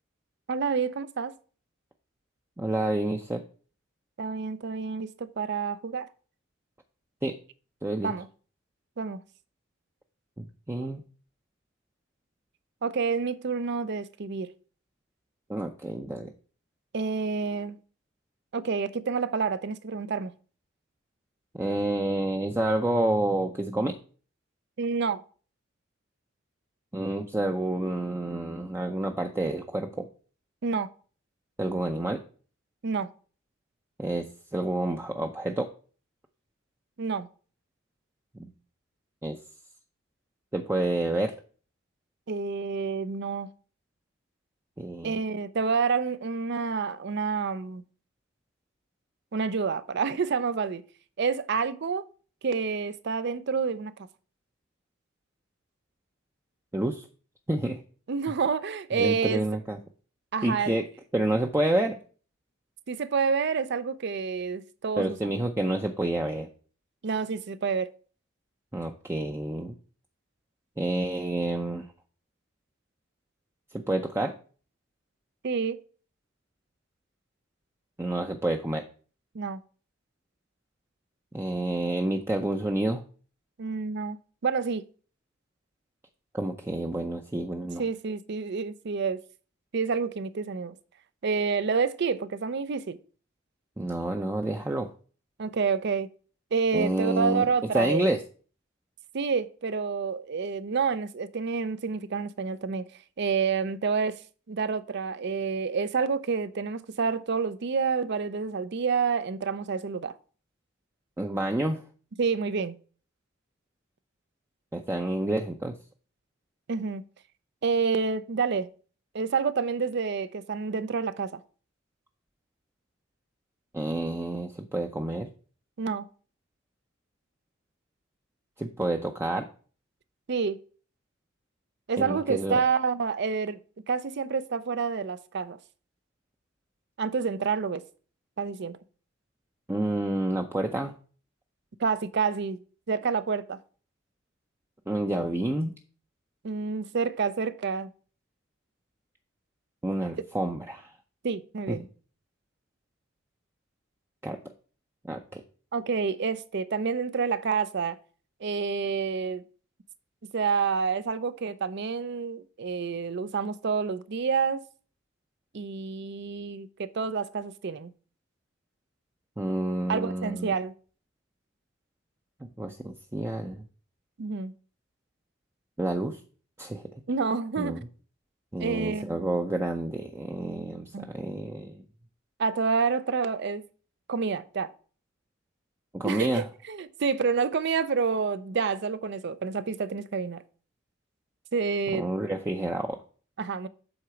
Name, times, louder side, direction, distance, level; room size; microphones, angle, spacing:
voice 1, 0.5-1.3 4.2-6.1 8.0-8.3 9.0-9.2 12.8-14.5 16.9-17.8 18.5-20.3 24.8-25.2 30.6-30.9 32.8-33.1 37.0-37.3 42.3-43.5 45.0-47.8 49.3-50.8 51.2-52.0 52.4-53.9 58.1-59.5 60.3-60.8 62.9-65.3 67.0-67.9 75.4-75.8 79.3-79.6 83.6-84.8 87.8-89.2 89.7-90.8 91.2-93.0 95.4-96.1 96.5-98.1 99.1-102.9 103.2-104.2 104.5-110.1 112.2-112.8 116.7-117.0 117.6-118.7 119.1-121.4 125.8-126.1 130.3-130.6 131.9-133.6 133.9-135.6 137.0-137.8 138.4-138.8 141.8-142.6 142.9-143.6 146.4-147.9 151.2-151.8 155.7-158.0 158.4-159.4 160.3-164.6 165.5-167.9 169.9-170.7 174.2-174.5 177.1-177.8 178.6-179.4 180.9-181.1 182.4-183.6 184.1-184.7 186.0-190.4 191.5-192.1 193.4-193.7, right 5 dB, 60° right, 0.5 m, -28 dB
voice 2, 2.6-3.4 7.2-7.3 7.8-8.1 10.4-11.0 15.5-16.3 21.6-23.9 26.9-30.1 31.6-32.2 34.0-34.2 34.5-35.7 38.3-38.5 39.2-39.4 40.5-41.3 44.8-45.2 56.7-57.0 57.5-57.8 58.9-59.8 60.4-60.8 61.1-62.0 65.0-66.5 68.7-69.8 70.8-71.9 73.7-74.3 78.0-78.8 81.3-83.0 86.3-87.8 93.8-94.9 96.7-97.4 97.7-98.2 111.2-111.8 114.7-115.7 123.7-125.3 128.6-129.4 132.0-132.6 139.7-140.9 144.9-145.7 149.8-150.9 151.7-151.8 154.2-154.4 155.0-155.4 169.4-170.5 172.6-173.6 175.8-176.2 176.6-177.0 177.6-177.8 178.5-181.8 185.9-186.4 191.9-193.0, right 1 dB, 15° right, 0.5 m, -29 dB
7.9 x 3.9 x 5.8 m
head